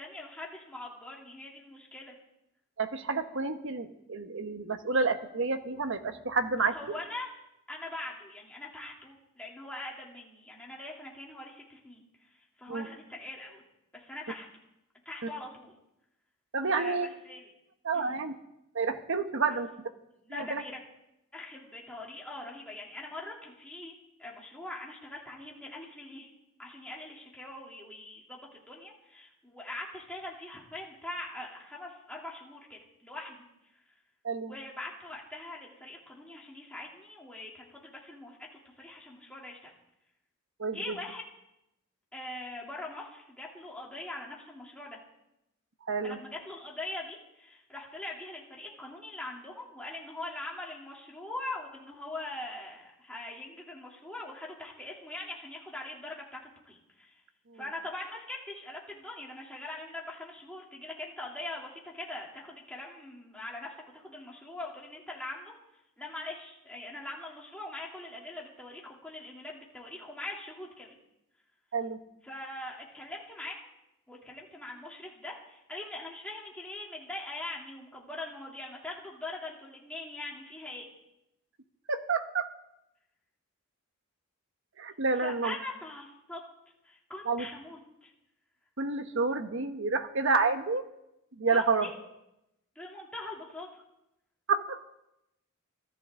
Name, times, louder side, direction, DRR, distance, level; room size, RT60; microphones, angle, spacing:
voice 1, 0.0-2.1 6.6-7.3 7.7-12.0 12.3-13.6 13.9-14.5 15.0-15.7 16.7-17.5 17.9-18.2 19.5-19.6 20.3-20.8 21.3-26.3 26.6-33.4 34.5-38.4 38.8-39.7 40.7-41.2 42.1-45.0 46.0-56.4 56.6-57.2 57.5-65.5 66.0-70.9 72.2-73.6 74.1-80.9 85.1-86.4 86.8-88.1 91.5-91.9 92.7-93.8, left 2 dB, 5° left, -3 dB, 3.1 m, -42 dB
voice 2, 2.8-6.7 12.7-12.9 16.5-17.1 17.8-18.3 18.7-19.7 20.3-20.6 34.2-34.5 40.6-40.9 45.9-46.2 57.5-57.6 71.7-72.0 81.9-82.5 84.8-85.5 87.3-87.5 88.8-90.8 91.4-91.9 94.5-94.8, right 4 dB, 60° right, 8 dB, 1.2 m, -29 dB
23.5 x 14.5 x 3.8 m, 0.86 s
head